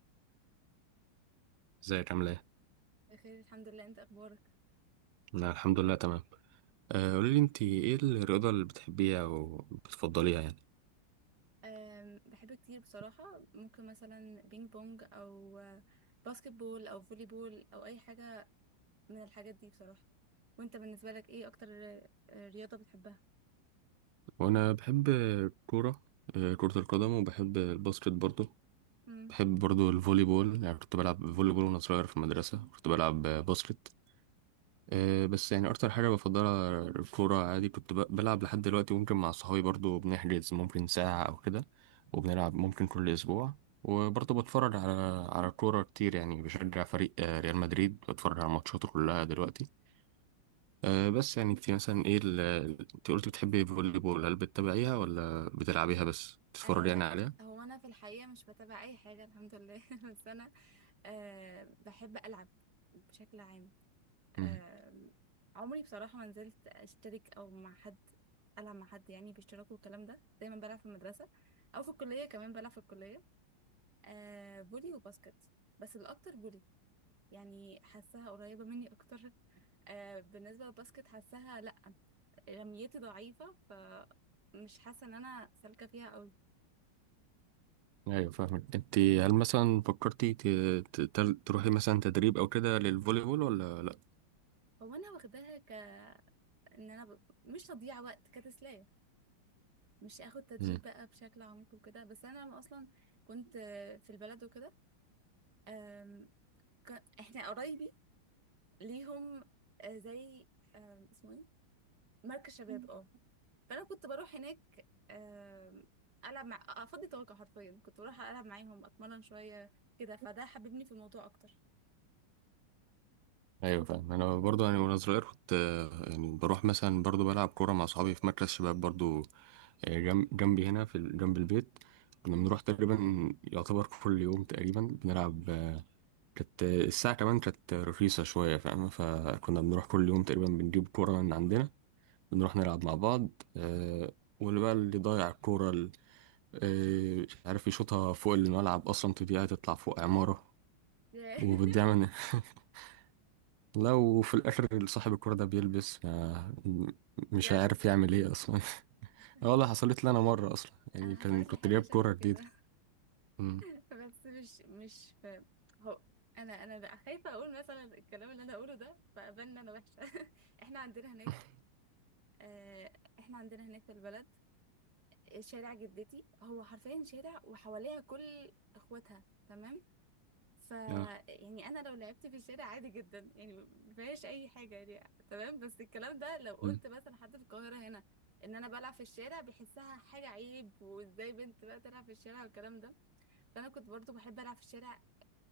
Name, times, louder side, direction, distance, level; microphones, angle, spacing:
voice 1, 1.8-2.4 5.3-6.2 6.9-10.6 24.4-26.0 26.3-28.5 29.3-33.8 34.9-41.6 42.1-43.6 43.8-49.7 50.8-52.8 53.0-57.3 64.4-64.6 88.1-94.0 100.6-100.8 112.7-112.8 123.6-131.7 132.2-135.8 136.4-141.7 142.3-144.1 144.4-145.9 146.5-150.4 151.4-153.0 153.7-158.8 159.2-162.4 163.4-163.6 171.3-171.4 180.9-181.1 186.6-186.8, right 17 dB, 80° right, 0.9 m, -32 dB
voice 2, 3.1-4.4 11.6-16.0 16.2-18.5 19.1-20.0 20.6-23.2 29.1-29.4 56.6-57.0 57.4-62.5 62.9-63.7 64.4-65.1 65.5-68.0 68.6-73.2 74.0-75.3 75.8-76.6 77.3-82.0 82.5-84.1 84.5-86.3 94.8-96.2 96.7-98.9 100.0-104.7 105.7-106.3 106.8-107.9 108.8-109.5 109.8-110.5 110.7-111.5 112.2-113.1 113.7-115.9 116.2-119.7 120.0-121.6 132.3-132.5 151.1-151.9 157.3-157.7 159.2-159.6 161.0-162.5 163.6-165.5 165.8-166.0 166.3-171.3 172.4-174.3 175.3-179.8 180.6-188.0 188.4-193.0 193.3-195.0, right 4 dB, 50° right, 4.1 m, -49 dB
omnidirectional pair, 2.3 m